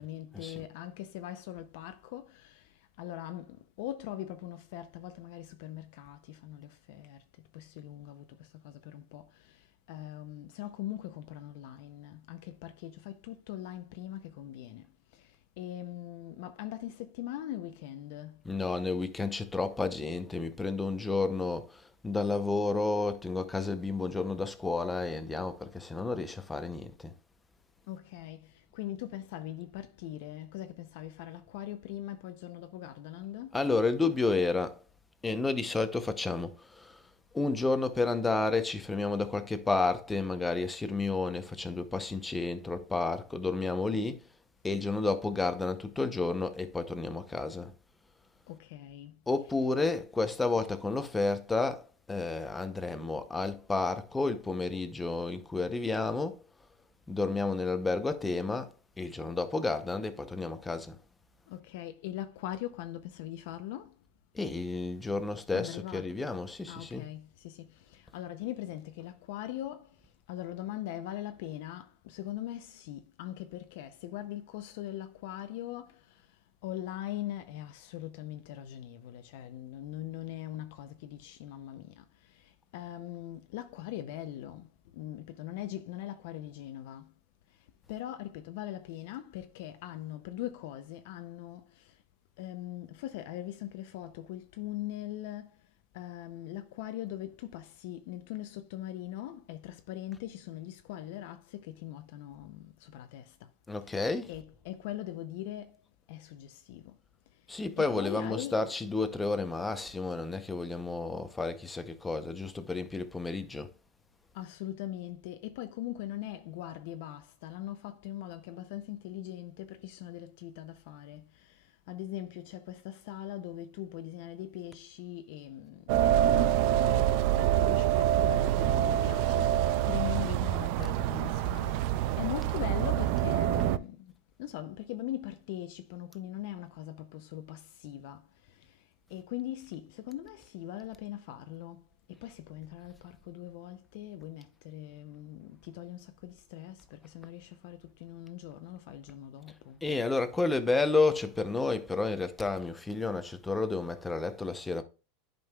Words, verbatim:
niente, eh sì. Anche se vai solo al parco, allora o trovi proprio un'offerta, a volte magari i supermercati fanno le offerte, tipo Esselunga ha avuto questa cosa per un po', um, se no comunque comprano online, anche il parcheggio, fai tutto online prima che conviene. E, ma andate in settimana o nel weekend? No, nel weekend c'è troppa gente, mi prendo un giorno dal lavoro, tengo a casa il bimbo un giorno da scuola e andiamo perché sennò non riesci a fare niente. Ok, quindi tu pensavi di partire, cos'è che pensavi? Fare l'acquario prima e poi il giorno dopo Gardaland? Allora, il dubbio era, e noi di solito facciamo un giorno per andare, ci fermiamo da qualche parte, magari a Sirmione, facciamo due passi in centro, al parco, dormiamo lì e il giorno dopo Gardaland tutto il giorno e poi torniamo a casa. Ok. Oppure questa volta con l'offerta eh, andremmo al parco il pomeriggio in cui arriviamo, dormiamo nell'albergo a tema e il giorno dopo Gardaland e poi torniamo a casa. Ok, e l'acquario quando pensavi di farlo? E il giorno stesso che arriviamo, sì, sì, Ah, sì. ok, sì, sì. Allora, tieni presente che l'acquario, allora la domanda è, vale la pena? Secondo me sì, anche perché se guardi il costo dell'acquario online è assolutamente ragionevole, cioè non, non è una cosa che dici mamma mia. Ehm, l'acquario è bello, mm, ripeto, non è, Gi- non è l'acquario di Genova, però ripeto, vale la pena perché hanno, per due cose, hanno, ehm, forse hai visto anche le foto, quel tunnel, ehm, l'acquario dove tu passi nel tunnel sottomarino, è trasparente, ci sono gli squali e le razze che ti nuotano mm, sopra la testa. Ok. E, e quello devo dire è suggestivo. Sì, E poi poi volevamo hai starci due o tre ore massimo, non è che vogliamo fare chissà che cosa, giusto per riempire il pomeriggio. assolutamente, e poi comunque non è guardi e basta, l'hanno fatto in modo anche abbastanza intelligente perché ci sono delle attività da fare. Ad esempio c'è questa sala dove tu puoi disegnare dei pesci e mm, riesci a fare delle cose. È molto bello perché, non so, perché i bambini partecipano, quindi non è una cosa proprio solo passiva. E quindi sì, secondo me sì, vale la pena farlo. E poi si può entrare al parco due volte, vuoi mettere, mm, ti toglie un sacco di stress perché se non riesci a fare tutto in un giorno lo fai il giorno dopo. E allora quello è bello, c'è per noi, però in realtà mio figlio a una certa ora lo devo mettere a letto la sera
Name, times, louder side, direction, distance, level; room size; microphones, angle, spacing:
voice 1, 0.0-18.4 27.9-33.7 48.5-49.7 61.5-64.0 65.5-66.2 66.7-87.1 87.5-92.0 92.4-95.7 95.9-103.5 103.8-105.8 106.1-107.0 107.3-107.4 107.8-108.7 114.3-127.1 127.4-134.1 134.4-149.8, left 13 dB, 65° left, 0.5 m, -41 dB
voice 2, 18.4-27.1 33.5-34.8 35.2-37.0 37.3-44.2 44.6-47.7 49.3-56.4 57.1-58.7 59.0-61.0 64.3-67.1 103.7-104.3 107.5-113.7 149.8-154.8, left 3 dB, 10° left, 0.6 m, -31 dB
sound 1, 125.9-133.8, right 12 dB, 55° right, 0.4 m, -26 dB
11.0 x 5.3 x 2.3 m
supercardioid pair, 150°, 0 cm